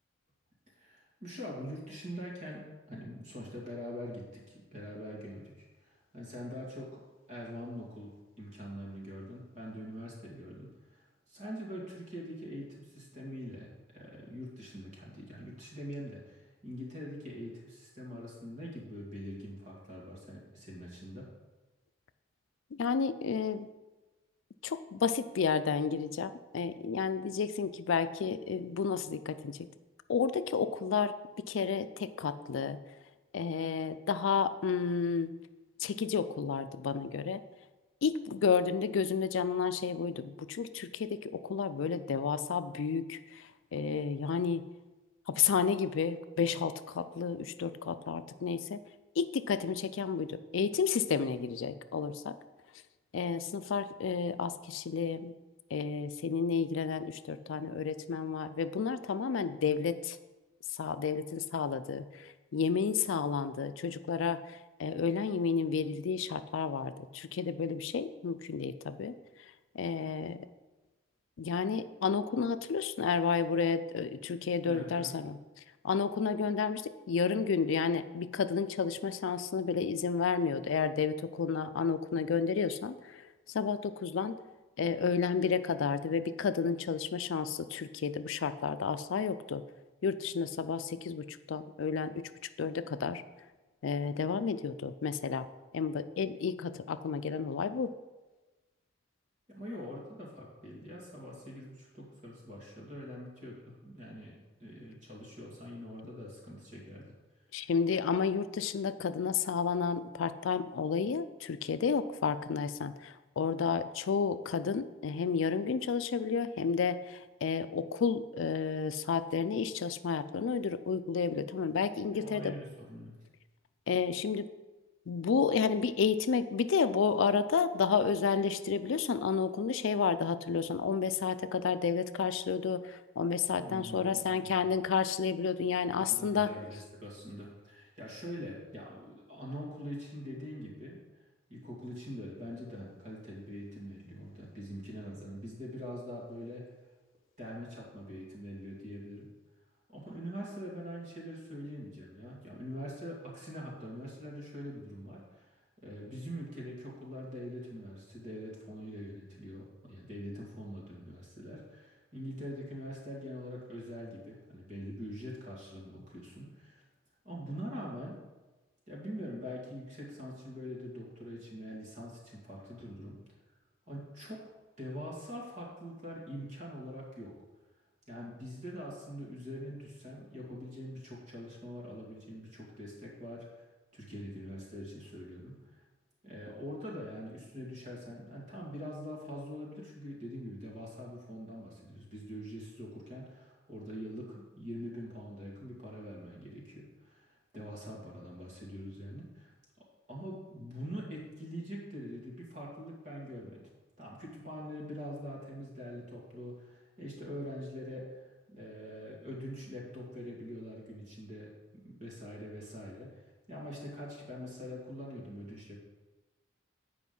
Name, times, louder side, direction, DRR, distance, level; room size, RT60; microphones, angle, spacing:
voice 1, 0.7-7.0 7.3-13.7 13.9-21.3 74.6-75.1 99.5-107.1 122.1-123.2 133.6-134.5 136.1-141.0 141.5-146.6 147.4-149.3 149.9-166.8 167.2-168.2 168.9-173.2 173.9-174.5 174.8-177.3 178.1-183.7 183.9-185.8 186.2-199.5 200.1-203.6 204.0-211.5 211.8-215.7, equal, 40° right, -3 dB, 2.3 m, -44 dB
voice 2, 22.7-23.7 24.6-29.7 30.1-32.8 33.3-35.3 35.8-37.4 38.0-44.6 45.3-48.8 49.2-52.4 53.1-55.3 55.7-60.2 60.7-69.1 69.7-70.5 71.4-75.4 75.8-83.3 83.5-84.4 84.8-89.6 90.0-92.3 92.6-93.2 93.8-95.5 95.7-97.9 107.5-122.5 123.9-124.5 125.1-136.5, left 6 dB, 85° left, 12 dB, 0.4 m, -31 dB
8.5 x 5.0 x 5.3 m, 1.2 s
head